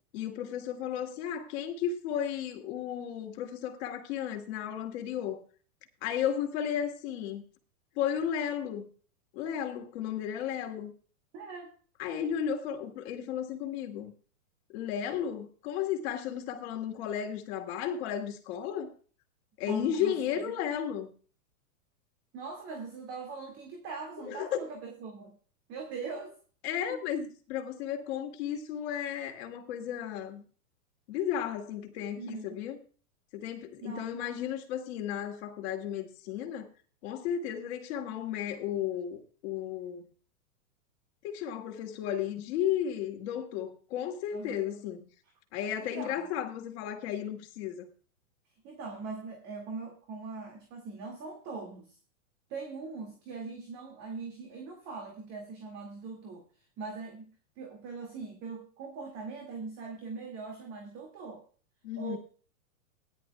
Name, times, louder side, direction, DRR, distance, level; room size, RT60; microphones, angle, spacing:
voice 1, 0.1-5.4 6.0-7.4 8.0-8.9 9.3-10.9 12.0-14.1 14.7-18.9 19.6-21.1 24.2-24.6 26.6-30.4 31.1-32.8 33.3-36.7 37.0-40.1 41.2-45.0 45.5-47.9 61.8-62.2, left 9 dB, 45° left, 3 dB, 2.4 m, -34 dB
voice 2, 11.3-11.8 19.7-20.2 20.4-20.5 22.3-25.4 25.7-26.4 26.9-27.0 32.2-32.6 33.8-34.2 44.3-44.6 45.8-46.3 48.6-52.0 52.5-61.4 62.0-62.2, right 4 dB, 30° right, 3 dB, 2.2 m, -41 dB
18.0 x 11.0 x 2.3 m, 0.40 s
hypercardioid pair, 145°, 44 cm